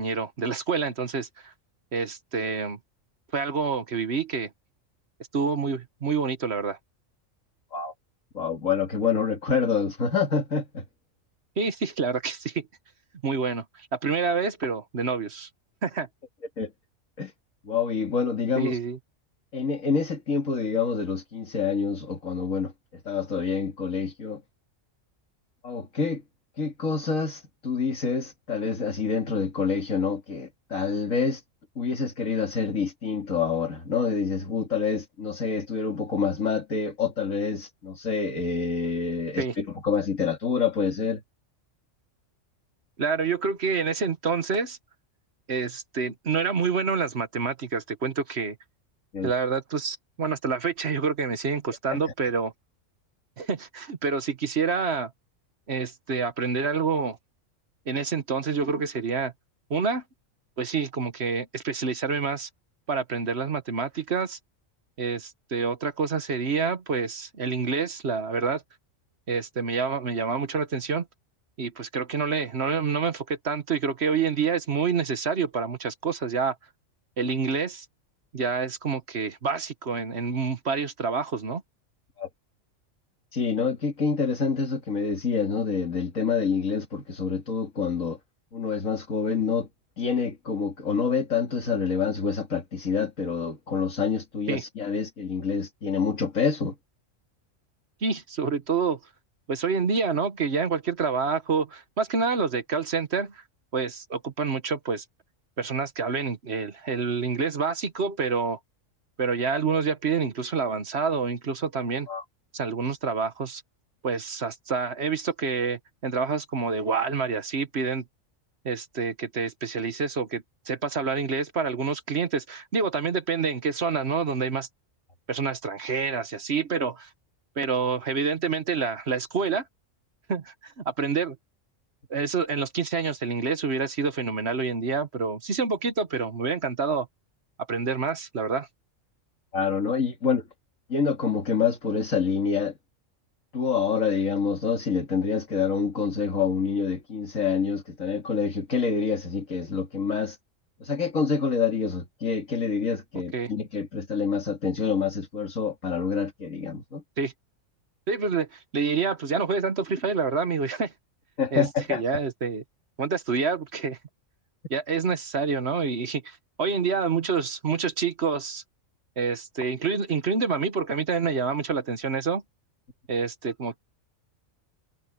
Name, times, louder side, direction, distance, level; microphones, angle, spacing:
voice 1, 0.0-1.5 1.9-2.8 3.3-4.5 5.3-6.8 11.6-12.7 13.2-13.6 13.9-15.5 15.8-16.1 18.6-19.0 39.4-39.5 43.0-44.8 45.5-48.6 49.2-52.5 53.4-55.1 55.7-57.2 57.9-59.3 59.7-60.0 60.6-62.5 62.9-64.4 65.0-68.6 69.3-71.1 71.6-76.5 77.2-77.8 78.3-81.6 94.5-94.6 98.0-99.0 99.5-103.4 103.7-105.0 105.6-108.6 109.2-112.1 112.5-113.6 114.0-118.0 118.6-124.7 125.3-127.1 127.6-129.6 130.3-131.4 132.1-137.1 137.7-138.7 153.3-153.5 157.2-157.3 158.1-160.9 161.5-161.6 161.9-162.6 163.0-164.0 164.7-168.6 169.2-172.4 173.1-173.8, right 5 dB, 55° right, 1.5 m, -27 dB
voice 2, 8.3-10.9 16.6-16.7 17.2-17.3 17.6-18.8 19.5-24.4 25.6-26.2 26.6-31.4 31.8-41.2 49.1-49.3 51.9-52.0 82.2-82.3 83.3-88.2 88.5-89.7 90.0-96.8 112.1-112.2 139.5-140.5 140.9-142.7 143.5-150.4 150.8-157.0 161.4-162.0, left 5 dB, 90° left, 3.1 m, -27 dB
omnidirectional pair, 1.3 m